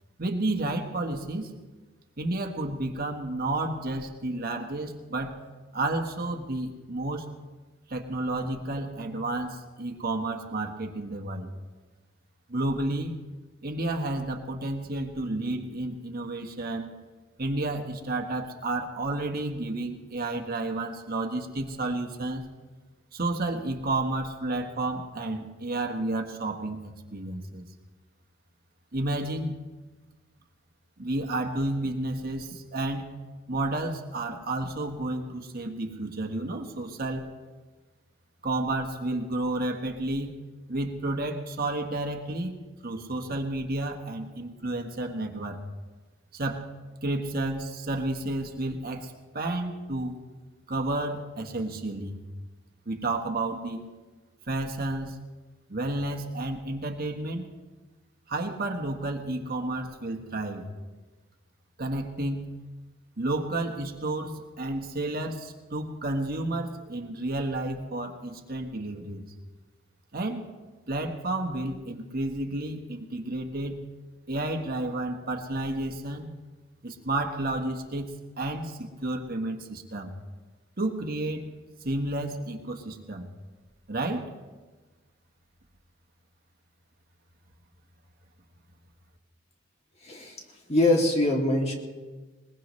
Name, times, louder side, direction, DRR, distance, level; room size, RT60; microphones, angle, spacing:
voice 1, 0.2-1.5 2.2-5.4 5.7-7.3 7.9-11.5 12.5-13.1 13.6-16.9 17.4-22.5 23.1-27.6 28.9-29.6 31.0-33.1 33.5-37.3 38.4-40.3 40.7-42.5 42.8-45.6 46.3-46.7 47.0-50.2 50.7-52.2 52.9-53.9 54.5-55.2 55.7-57.4 58.3-60.6 61.8-62.6 63.2-69.2 70.1-70.5 70.9-73.8 74.3-76.3 76.8-80.1 80.8-81.5 81.8-83.3 83.9-84.3, right 2 dB, 45° right, 4 dB, 1.3 m, -31 dB
voice 2, 90.0-90.4 90.7-91.7, left 1 dB, 30° left, 0 dB, 2.5 m, -23 dB
21.5 x 20.5 x 3.2 m, 1.3 s
head